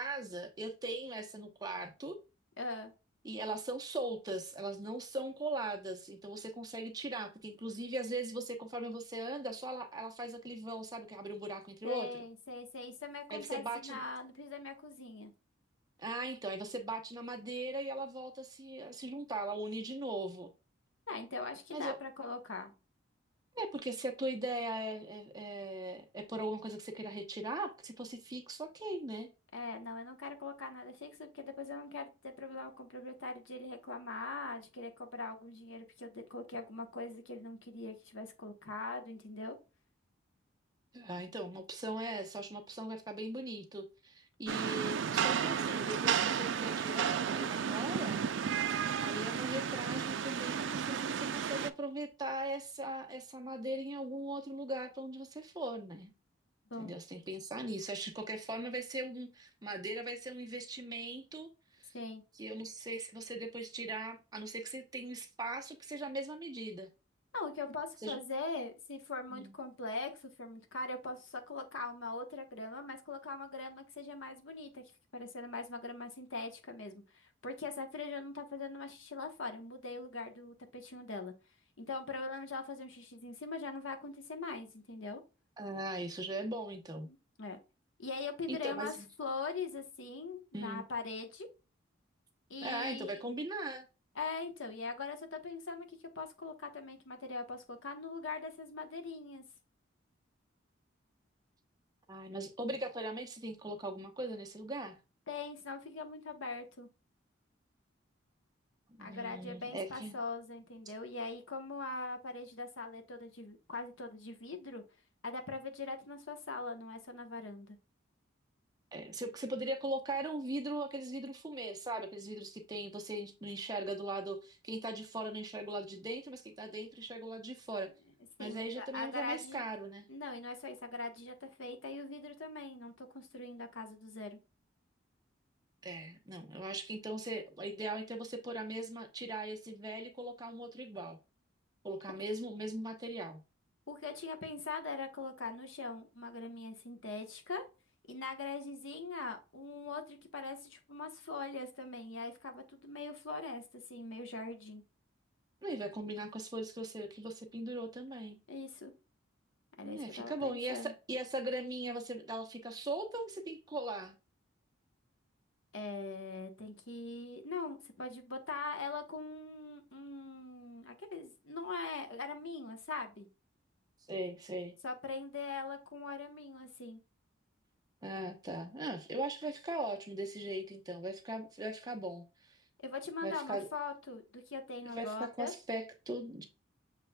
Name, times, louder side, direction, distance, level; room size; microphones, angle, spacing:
voice 1, 0.0-2.2 3.2-12.1 13.3-14.0 16.0-20.5 21.7-22.0 23.5-29.3 40.9-48.2 49.0-56.1 56.8-61.5 61.8-61.9 62.4-66.9 68.0-68.2 69.3-69.5 85.6-87.1 88.5-89.1 90.5-90.8 92.6-93.9 102.1-105.0 109.0-110.2 118.9-127.9 128.4-130.1 135.8-141.2 141.8-143.4 155.6-158.4 159.8-164.2 174.1-174.8 178.0-182.6 183.2-183.7 184.9-186.4, right 1 dB, 20° right, 0.8 m, -40 dB
voice 2, 2.6-2.9 11.8-15.3 21.1-22.7 29.5-39.6 56.7-56.9 61.9-62.2 67.3-74.8 75.1-81.3 81.8-85.2 87.0-87.6 88.0-88.9 89.2-91.5 92.5-93.3 94.2-95.9 96.1-99.4 105.3-106.9 109.0-114.8 115.2-117.8 128.4-129.7 130.1-134.4 143.9-147.7 148.1-153.6 153.9-154.8 158.5-158.9 159.8-160.9 165.7-173.3 174.8-177.0 182.8-185.5, left 3 dB, 85° left, 1.1 m, -42 dB
Rain, 44.5-51.7, right 7 dB, 70° right, 0.4 m, -33 dB
6.8 x 3.3 x 2.2 m
head